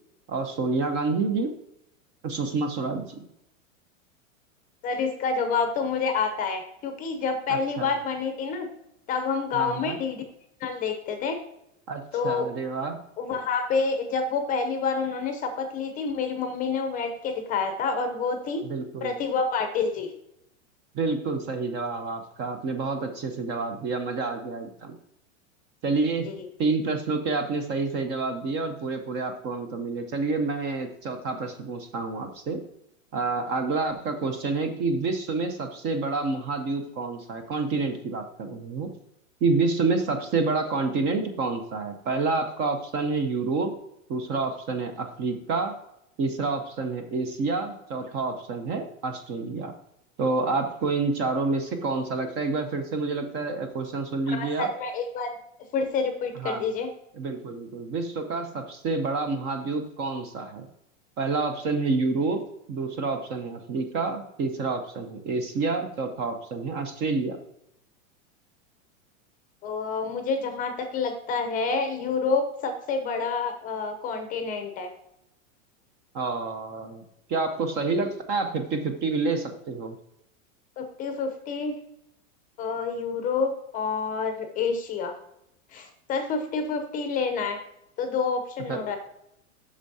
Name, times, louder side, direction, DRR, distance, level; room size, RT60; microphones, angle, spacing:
voice 1, 0.3-1.5 2.2-3.2 7.5-7.9 9.5-10.0 11.9-13.0 18.6-19.1 20.9-25.0 25.8-26.3 26.6-32.6 33.1-38.9 39.4-43.7 44.1-45.8 46.2-49.7 50.2-54.7 56.4-56.7 57.2-60.7 61.2-62.4 62.7-67.4 76.1-77.0 77.3-80.0 88.7-88.8, right 3 dB, 25° right, 7 dB, 0.6 m, -28 dB
voice 2, 4.8-8.7 9.1-10.2 10.6-11.4 12.1-12.5 13.2-18.6 19.0-20.1 26.2-26.3 54.3-55.3 55.7-56.9 69.6-74.9 80.8-81.8 82.6-85.1 85.7-87.6 88.0-89.0, left 4 dB, 20° left, 6 dB, 0.7 m, -28 dB
8.2 x 6.3 x 2.7 m, 0.80 s
supercardioid pair, 155°, 40 cm